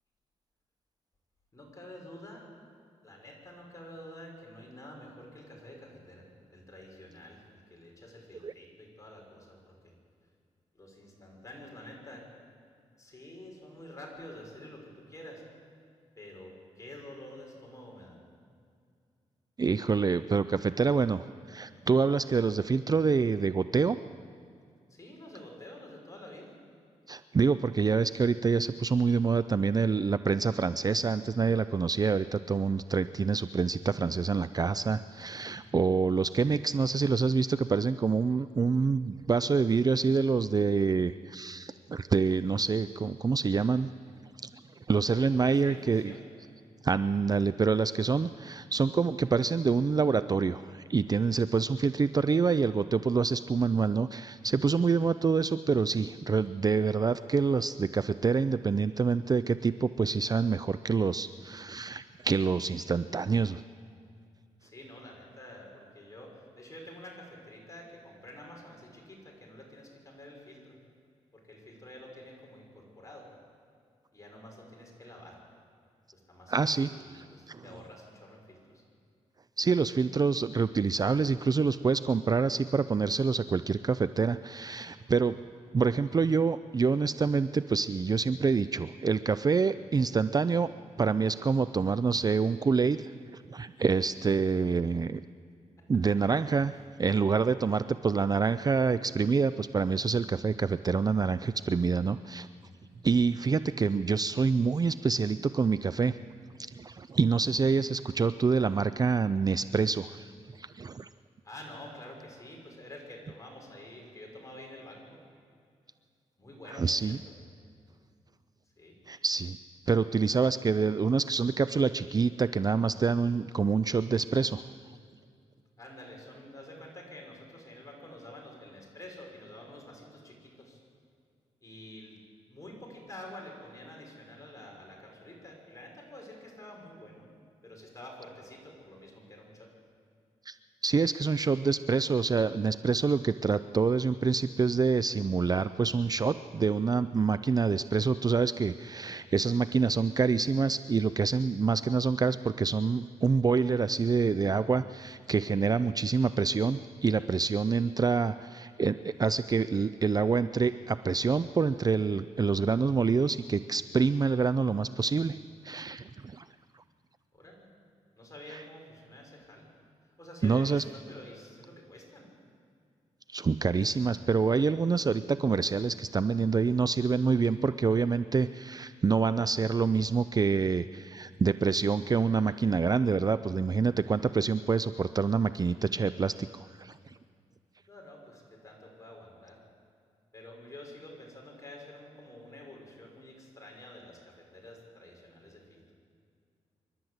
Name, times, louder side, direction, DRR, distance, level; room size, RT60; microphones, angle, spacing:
voice 1, 1.5-2.5 3.0-9.9 10.7-12.2 13.0-15.4 16.2-18.2 24.9-26.5 45.2-46.2 64.6-70.8 71.3-73.3 74.1-75.4 76.1-78.8 96.7-96.8 111.4-115.2 116.4-117.0 118.8-119.0 125.8-130.8 131.6-132.2 132.5-137.3 137.6-139.7 167.3-167.7 168.2-169.7 170.2-172.3 187.9-189.6 190.3-195.8, left 1 dB, 25° left, 0 dB, 5.9 m, -48 dB
voice 2, 19.6-24.0 27.1-43.9 44.4-44.5 44.9-46.1 46.8-63.6 76.5-76.9 77.5-77.6 79.6-85.4 85.7-90.7 91.0-95.2 95.9-102.5 103.0-106.1 106.6-110.3 110.6-111.1 116.8-117.2 119.1-119.6 119.9-124.7 140.5-140.6 140.8-165.4 165.6-166.4 170.4-170.8 173.3-187.0, right 5 dB, 30° right, 13 dB, 0.4 m, -27 dB
26.5 x 12.0 x 8.0 m, 2.2 s
cardioid pair, 90°, 12 cm